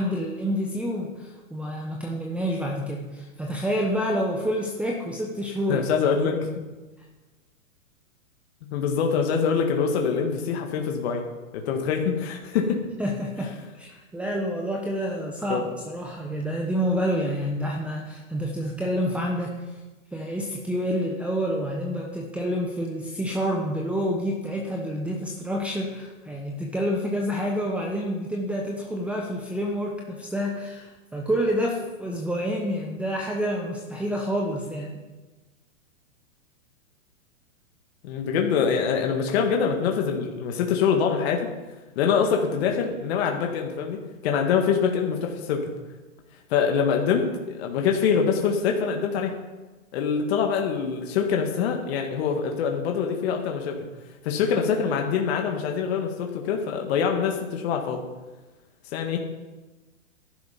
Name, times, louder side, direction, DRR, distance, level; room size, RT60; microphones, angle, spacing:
voice 1, 0.0-5.8 13.0-19.8 20.1-35.0, equal, 5° right, 0 dB, 1.0 m, -28 dB
voice 2, 5.7-6.5 8.7-11.3 11.5-12.8 15.5-15.6 38.0-41.5 42.0-45.6 46.5-49.3 49.9-53.8 54.2-58.0 58.9-59.2, left 6 dB, 50° left, 2 dB, 1.7 m, -24 dB
13.5 x 11.0 x 5.4 m, 1.2 s
hypercardioid pair, 125°, 40 cm